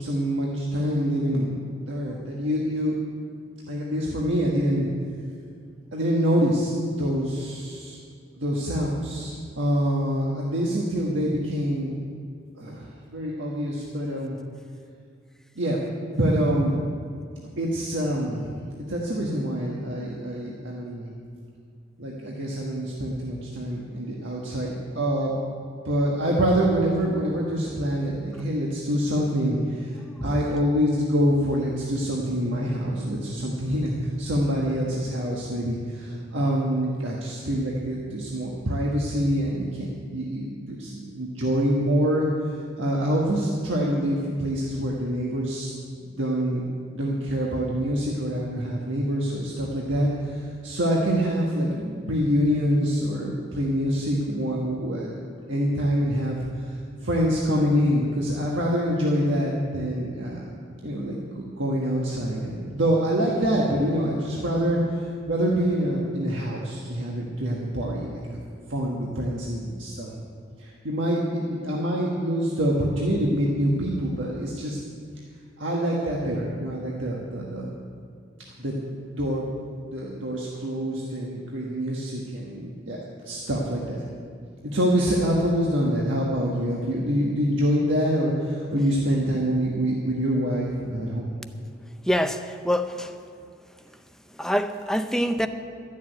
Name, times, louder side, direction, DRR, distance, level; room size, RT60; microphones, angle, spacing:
voice 1, 0.0-1.5 1.9-3.0 3.7-4.9 5.9-8.0 8.4-11.9 12.6-12.8 13.1-14.4 15.5-15.8 16.1-16.8 17.6-18.4 18.9-21.1 22.0-25.3 25.8-29.9 30.2-42.3 42.8-45.7 46.0-46.6 46.9-55.2 55.5-56.4 57.0-60.5 60.8-68.4 68.7-70.1 70.6-74.8 75.6-77.7 78.6-79.4 79.9-84.0 84.6-91.3, equal, 75° right, -3 dB, 1.6 m, -26 dB
voice 2, 92.1-93.1 94.4-95.5, equal, 5° left, 8 dB, 0.5 m, -25 dB
13.0 x 7.3 x 9.3 m, 2.3 s
head